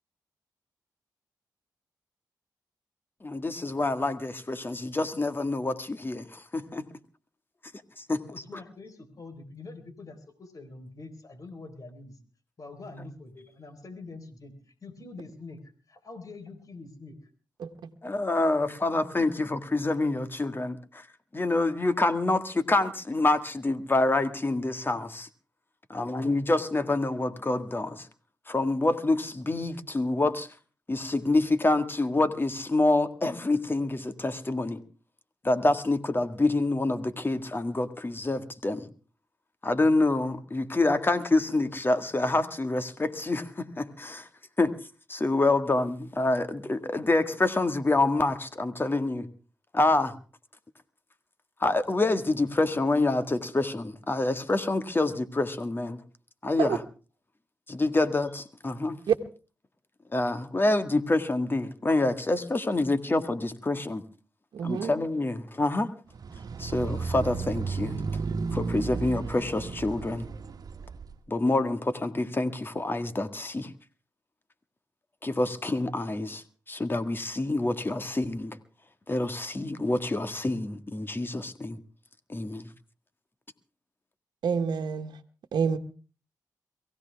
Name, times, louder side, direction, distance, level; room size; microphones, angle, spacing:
voice 1, 3.2-6.8 8.0-8.2 8.5-8.6 18.0-21.1 21.3-25.3 25.9-28.1 28.5-30.5 30.9-34.8 35.4-38.9 39.6-44.3 44.6-44.7 45.1-49.3 49.7-50.1 51.6-56.0 56.4-56.8 57.7-59.0 60.1-64.0 64.6-65.9 66.6-68.0 68.5-70.3 71.3-73.7 75.2-78.6 79.1-81.8 82.3-82.7, left 2 dB, 30° left, 1.9 m, -27 dB
voice 2, 8.3-12.2 12.6-14.5 14.8-15.6 15.9-17.2, left 3 dB, 50° left, 4.2 m, -45 dB
voice 3, 64.5-64.9 84.4-85.2 85.5-85.8, right 7 dB, 80° right, 1.3 m, -27 dB
sound 1, 66.1-71.1, right 5 dB, 60° right, 1.4 m, -33 dB
23.0 x 16.5 x 3.5 m
cardioid pair, 55°, 7 cm